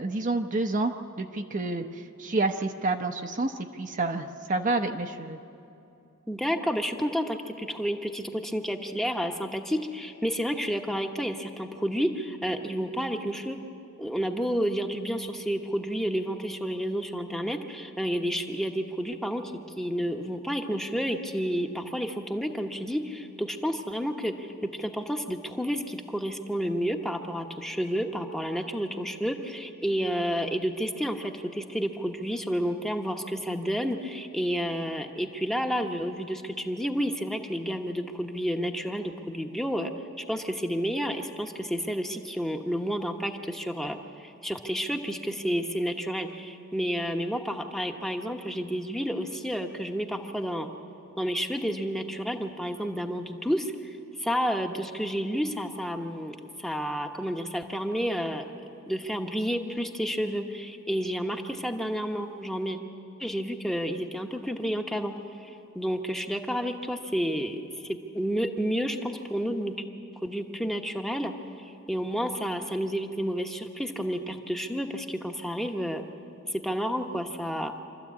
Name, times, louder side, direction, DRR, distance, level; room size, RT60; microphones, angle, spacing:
voice 1, 0.0-1.8 2.2-5.4, right 2 dB, 35° right, 4 dB, 0.7 m, -29 dB
voice 2, 6.3-13.6 14.0-39.9 40.3-50.7 51.2-58.5 58.9-62.8 63.2-65.1 65.5-69.8 70.2-76.0 76.5-77.7, equal, ahead, 4 dB, 1.0 m, -30 dB
25.5 x 13.5 x 8.4 m, 2.7 s
head